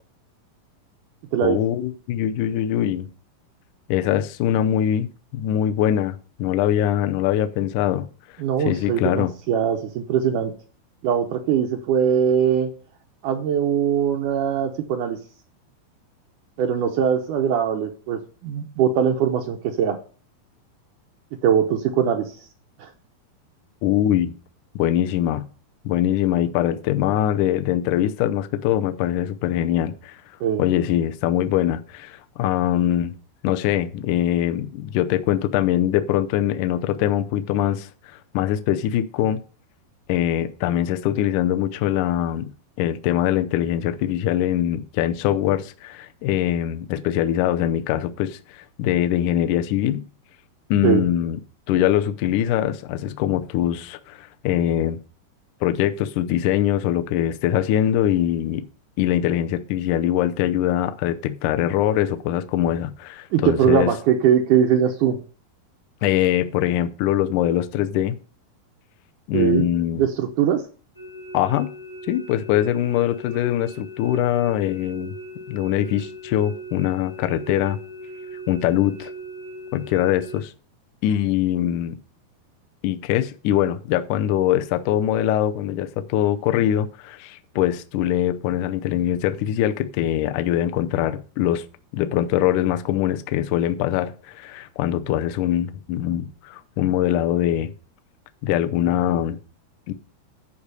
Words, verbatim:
¿Te la viste? Uy, uy, uy, uy, uy. Esa es una muy, muy buena. No la había, no la había pensado. No, Sí, es que sí, hay claro. demasiadas, es impresionante. La otra que hice fue, hazme un eh, psicoanálisis, pero no sea desagradable, pues bota la información que sea y te boto un psicoanálisis. Uy, buenísima, buenísima. Y para el tema de, de entrevistas, más que todo, me parece súper genial. Eh, Oye, sí, está muy buena. Am, no sé, eh, yo te cuento también de pronto en, en otro tema un poquito más, más específico. Eh, también se está utilizando mucho la, el tema de la inteligencia artificial en, ya en softwares eh, especializados. En mi caso, pues, de, de ingeniería civil. eh, Mm, tú ya los utilizas, haces como tus eh, proyectos, tus diseños o lo que estés haciendo y, y la inteligencia artificial igual te ayuda a detectar errores o cosas como esa. ¿Y qué programa? Entonces, ¿Qué, qué, qué diseñas tú? eh, por ejemplo, los modelos tres D. Eh, ¿De mm, estructuras? ajá, sí, pues puede ser un modelo tres D de una estructura, eh, de un edificio, una carretera, un talud, cualquiera de estos. Y, ¿Y qué es? Y bueno, ya cuando está todo modelado, cuando ya está todo corrido, pues tú le pones a la inteligencia artificial que te ayude a encontrar los de pronto errores más comunes que suelen pasar cuando tú haces un, un, un modelado de, de alguna,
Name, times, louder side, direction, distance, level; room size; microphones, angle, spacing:
voice 1, 1.4-3.1 3.9-8.1 8.6-9.3 23.8-24.3 24.7-25.5 25.8-30.1 30.6-33.1 33.4-39.4 40.1-42.5 42.8-50.0 50.7-51.4 51.7-55.0 55.6-58.6 59.0-63.9 66.0-68.2 69.3-70.1 71.3-71.7 72.1-75.1 75.5-77.8 78.5-79.1 79.7-80.5 81.0-82.0 82.8-91.6 91.9-97.7 98.4-99.4 99.9-100.0, left 11 dB, 90° left, 1.7 m, -22 dB
voice 2, 8.4-10.5 11.0-12.7 13.2-15.2 16.6-20.0 21.4-22.5 22.8-22.9 30.4-30.6 50.8-51.1 63.3-65.2 69.3-69.7 70.0-70.6, right 8 dB, 80° right, 1.9 m, -21 dB
sound 1, 70.9-80.4, right 1 dB, 10° right, 1.6 m, -38 dB
10.5 x 4.8 x 6.7 m
omnidirectional pair, 4.5 m